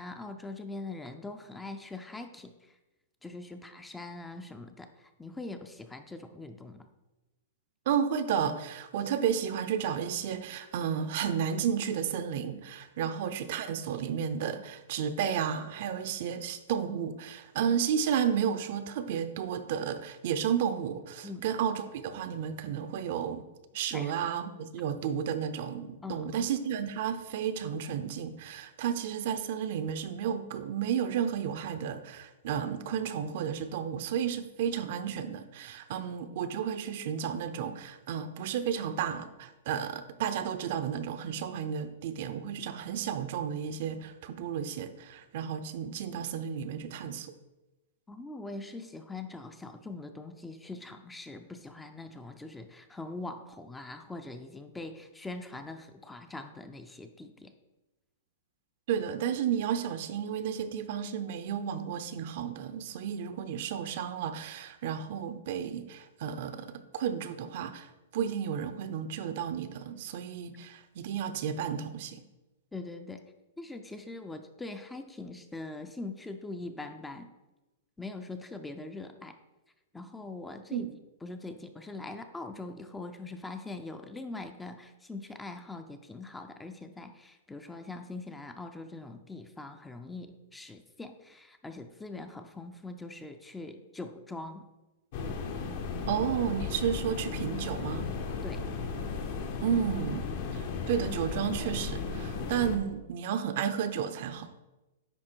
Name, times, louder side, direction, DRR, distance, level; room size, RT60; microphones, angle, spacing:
voice 1, 0.0-2.7 3.2-6.9 21.2-21.4 23.9-24.1 26.0-26.5 48.1-57.5 72.7-73.2 73.6-77.3 78.0-79.4 79.9-80.9 81.2-94.7 98.4-98.6, left 2 dB, 10° left, 7 dB, 0.5 m, -42 dB
voice 2, 7.9-23.5 23.7-47.3 58.9-72.2 80.7-80.9 96.1-98.1 99.6-100.3 100.5-104.6, right 8 dB, 55° right, 10 dB, 0.6 m, -32 dB
sound 1, 95.1-102.8, left 5 dB, 55° left, 1.0 m, -35 dB
9.9 x 3.4 x 4.5 m, 1.1 s
hypercardioid pair, 140°, 0 cm